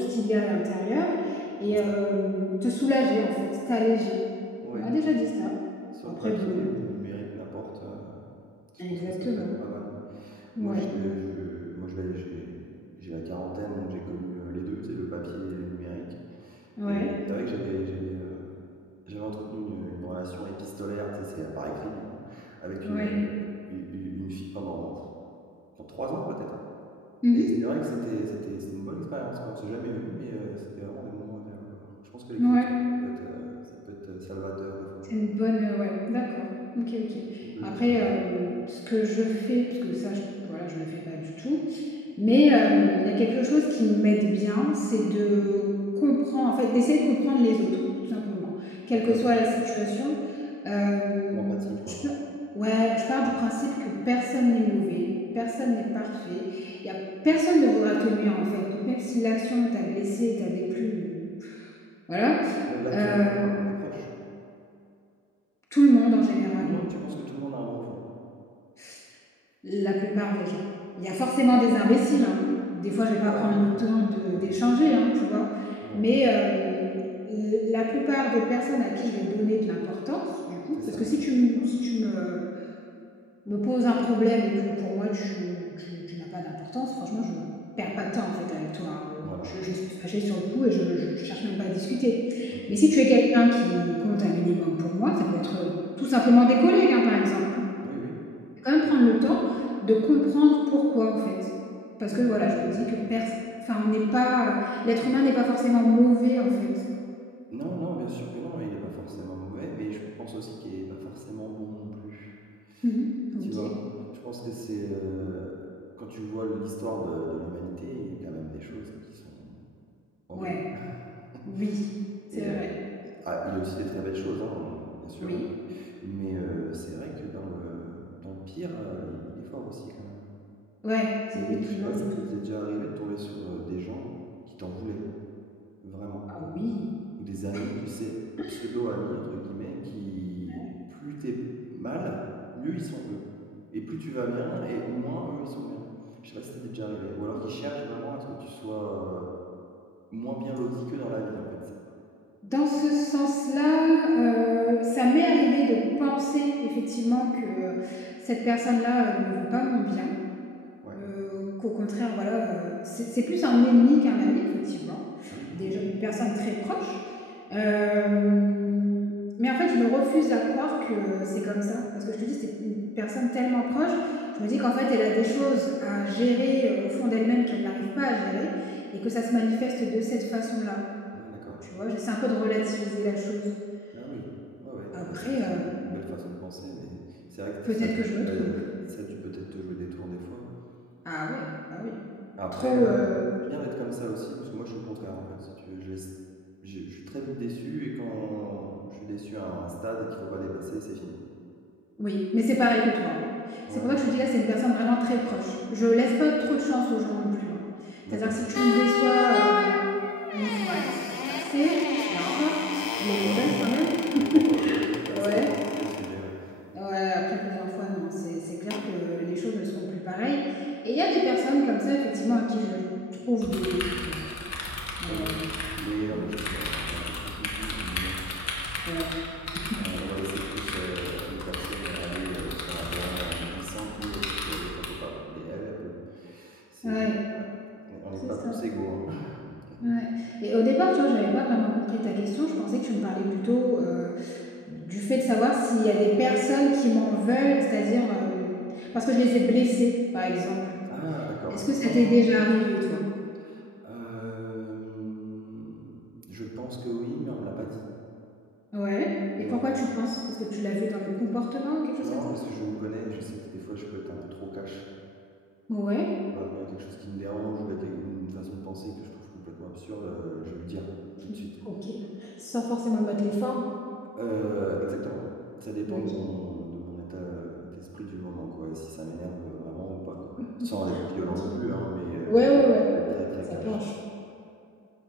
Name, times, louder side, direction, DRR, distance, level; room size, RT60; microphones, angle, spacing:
voice 1, 0.0-4.2 4.7-5.5 6.2-6.7 8.8-9.5 10.6-10.8 16.8-17.1 22.8-23.2 27.2-27.5 32.4-32.7 35.1-36.5 36.7-45.7 46.0-51.4 52.0-52.1 52.5-55.1 55.3-57.0 57.2-61.7 62.1-63.5 65.7-66.7 68.8-69.0 69.6-70.6 71.0-72.4 72.7-82.7 83.5-87.4 87.8-95.7 96.0-97.6 98.6-101.5 102.0-103.3 103.6-106.8 112.8-113.1 113.3-113.7 120.3-120.6 121.5-121.8 122.4-122.7 125.2-125.4 130.8-131.1 131.4-132.0 136.3-136.9 138.5-138.6 140.5-140.7 147.3-147.4 152.4-160.1 160.9-167.0 167.5-169.1 169.4-180.8 181.7-183.5 184.9-185.6 187.7-188.5 191.0-192.0 192.6-193.3 202.0-203.2 203.5-209.7 210.3-211.8 212.1-214.8 215.1-215.5 216.7-222.8 223.3-224.3 225.0-225.5 226.1-226.3 228.9-229.1 229.7-229.8 236.8-237.1 238.2-238.6 239.8-250.7 251.5-253.0 258.7-259.1 259.4-262.2 265.7-266.1 271.3-271.4 271.6-273.7 275.9-276.0 280.4-280.7 282.3-282.8 283.6-283.9, left 1 dB, 10° left, -4 dB, 1.2 m, -25 dB
voice 2, 4.6-4.9 5.9-8.2 8.7-18.5 19.1-23.4 23.7-25.0 25.8-26.5 27.3-32.4 33.0-33.5 33.9-35.0 37.4-38.0 48.9-49.2 51.3-52.0 53.2-53.3 62.7-64.1 66.6-68.1 71.1-71.2 73.2-73.7 74.3-74.6 75.8-76.0 80.8-81.3 89.2-89.6 92.5-92.8 97.8-98.2 98.8-98.9 102.1-102.4 107.5-112.4 112.7-112.8 113.4-113.7 114.2-115.7 116.0-119.6 120.3-121.1 121.3-121.8 122.3-125.4 125.7-130.2 131.3-134.1 134.5-135.1 135.8-136.2 137.2-138.2 138.5-140.6 140.9-141.4 141.7-142.3 142.5-143.2 143.7-145.8 146.2-149.3 150.1-151.6 160.8-161.0 165.3-165.8 181.1-181.6 183.9-184.3 184.6-187.9 188.3-188.6 188.9-190.4 192.4-193.0 193.4-196.1 196.6-201.2 202.5-202.7 203.7-203.9 208.1-208.3 213.2-213.4 214.1-216.6 225.1-225.3 225.8-228.2 229.8-237.4 237.9-239.8 250.9-252.1 253.3-256.0 256.3-257.8 259.4-259.7 262.0-264.8 266.3-269.1 269.3-270.9 271.2-271.5 272.2-272.4 274.2-275.3 275.6-282.6 282.9-283.8, right 2 dB, 25° right, -2 dB, 1.7 m, -35 dB
sound 1, 208.5-216.1 218.7-218.9, left 6 dB, 90° left, 0.7 m, -29 dB
sound 2, 223.4-234.9, left 2 dB, 50° left, 1.5 m, -34 dB
12.5 x 8.6 x 2.8 m, 2.5 s
cardioid pair, 110°, 33 cm